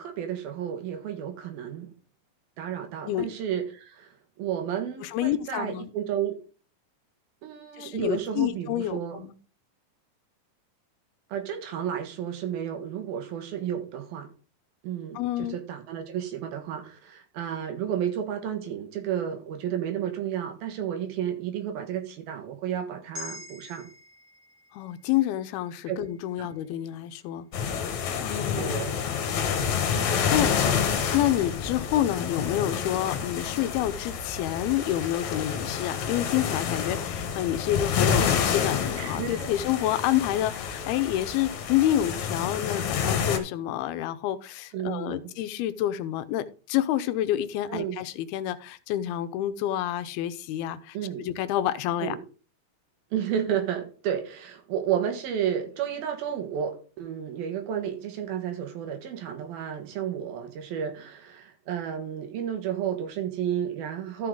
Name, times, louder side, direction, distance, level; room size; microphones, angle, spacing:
voice 1, 0.0-1.9 2.6-6.4 7.4-9.2 11.3-14.3 14.8-23.9 25.9-26.0 26.4-26.5 28.6-28.9 29.8-30.2 39.0-39.5 44.7-45.2 47.7-48.0 50.9-51.3 52.0-52.2 53.1-64.3, right 9 dB, 75° right, 3.3 m, -32 dB
voice 2, 5.0-5.9 7.8-9.3 15.2-15.6 24.7-27.5 28.2-28.8 30.3-30.5 31.1-52.2, left 12 dB, 90° left, 2.7 m, -28 dB
sound 1, 23.1-27.6 28.0-28.2, left 4 dB, 30° right, 1.8 m, -47 dB
sound 2, 27.5-43.4, left 7 dB, 60° left, 2.4 m, -28 dB
14.0 x 5.8 x 3.8 m
omnidirectional pair, 4.3 m